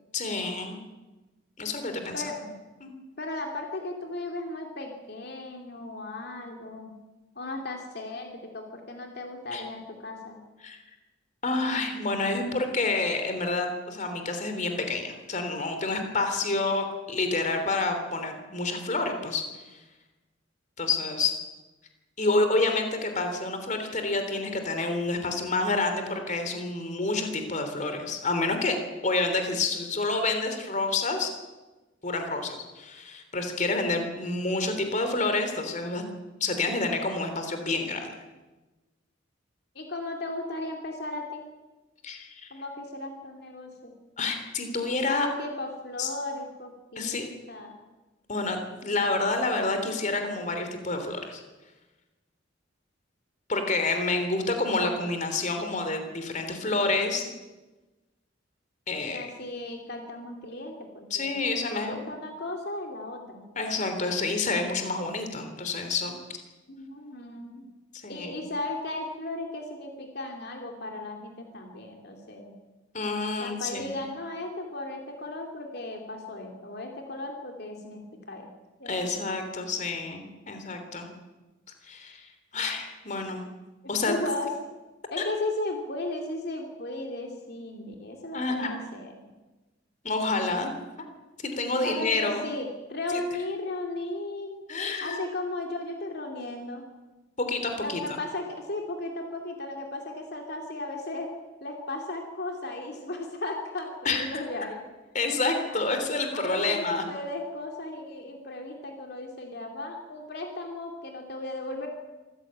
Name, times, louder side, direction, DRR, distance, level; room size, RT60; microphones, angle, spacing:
voice 1, 0.1-0.8 1.6-2.2 2.8-2.9 9.5-9.6 10.6-10.8 11.4-19.8 20.8-21.3 22.2-28.8 29.0-31.3 32.0-36.0 36.4-38.1 42.0-42.5 44.2-45.3 46.0-46.1 46.9-47.3 48.3-51.4 53.5-57.3 58.9-59.2 61.1-62.0 63.5-66.4 68.0-68.3 72.9-74.0 78.8-81.1 81.8-83.4 83.9-84.1 88.3-88.7 90.0-90.7 91.0-91.1 91.6-92.5 93.1-93.2 94.7-95.2 97.4-98.0 104.0-104.3 105.1-107.0, left 3 dB, 40° left, 6 dB, 3.4 m, -28 dB
voice 2, 3.2-6.9 7.3-10.4 39.7-41.4 42.5-44.0 45.1-47.8 59.0-63.4 66.7-67.7 68.1-72.6 73.4-78.5 78.8-79.2 83.8-84.5 85.1-89.3 91.8-94.6 95.0-96.8 97.8-101.3 101.6-104.8 105.6-105.8 106.3-111.9, left 2 dB, 55° left, 2 dB, 2.9 m, -36 dB
26.0 x 15.0 x 8.9 m, 1.2 s
head